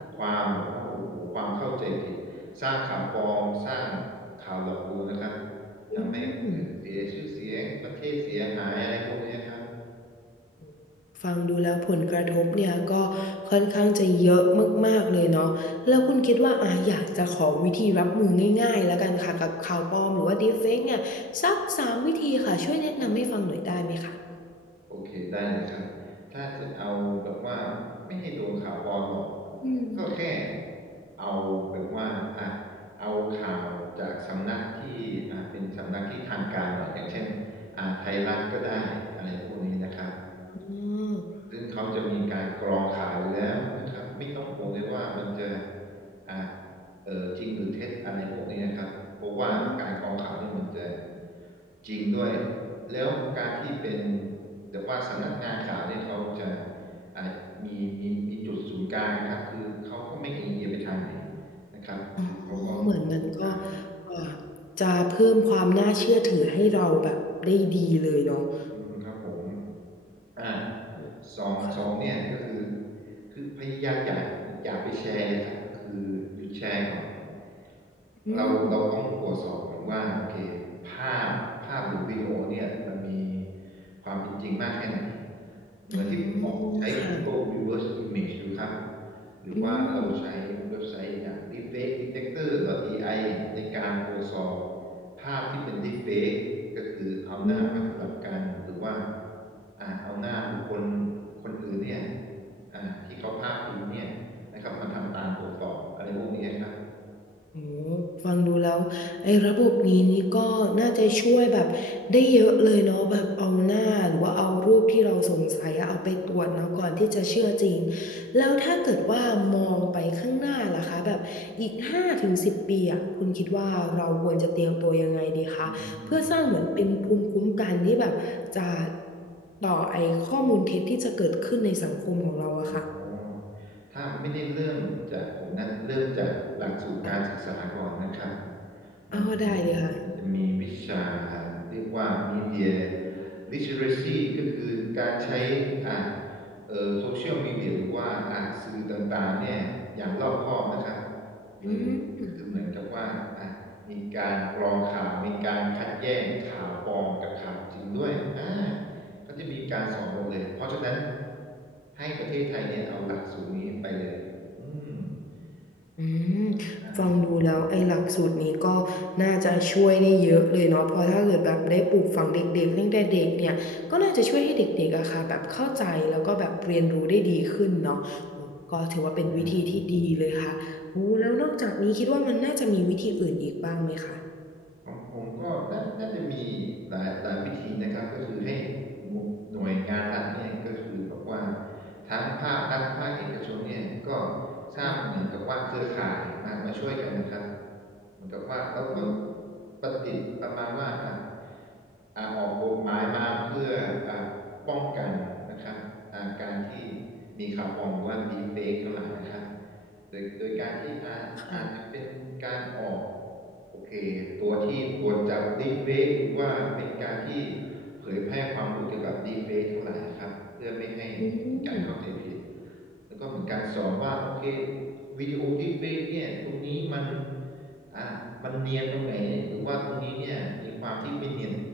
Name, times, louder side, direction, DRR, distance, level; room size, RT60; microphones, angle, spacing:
voice 1, 0.1-4.1 4.4-5.4 5.9-7.8 8.0-9.6 24.9-29.3 30.0-30.5 31.2-32.5 33.0-40.1 41.5-45.6 46.3-46.5 47.1-48.9 49.2-51.0 51.8-52.5 52.9-54.3 54.7-56.7 57.1-61.2 61.8-62.0 62.3-62.8 63.4-63.6 68.7-69.6 70.4-70.6 71.2-72.7 73.3-77.1 78.3-83.4 84.0-85.2 85.9-88.7 89.4-94.6 95.2-96.4 96.7-99.0 99.8-101.1 101.4-102.1 102.7-104.1 104.5-106.7 125.6-126.2 132.7-138.3 139.1-139.5 140.0-151.0 151.6-152.0 152.2-153.5 153.9-158.7 159.4-161.0 162.0-164.2 164.6-165.2 166.5-166.6 166.8-167.0 179.2-179.6 184.8-188.7 189.0-194.3 194.7-197.4 198.2-199.1 199.8-201.2 202.1-204.3 204.7-205.8 206.1-207.0 207.3-209.4 210.1-213.0 213.9-221.3 221.6-222.4 223.2-224.7 225.1-227.2 227.9-231.5, right 1 dB, 50° right, -3 dB, 3.1 m, -31 dB
voice 2, 5.9-6.7 10.6-10.7 11.2-24.2 29.6-30.2 40.5-41.2 49.5-49.8 62.2-64.4 64.8-68.7 71.0-71.1 71.7-71.8 78.3-78.7 85.9-87.2 89.5-90.1 97.4-98.0 107.5-128.9 129.6-132.8 137.0-137.1 139.1-140.0 151.6-152.4 159.3-159.7 166.0-184.2 194.8-195.0 198.9-199.2 211.4-211.7 221.2-221.9, left 1 dB, 45° left, 6 dB, 0.9 m, -24 dB
15.5 x 7.3 x 5.9 m, 2.1 s
head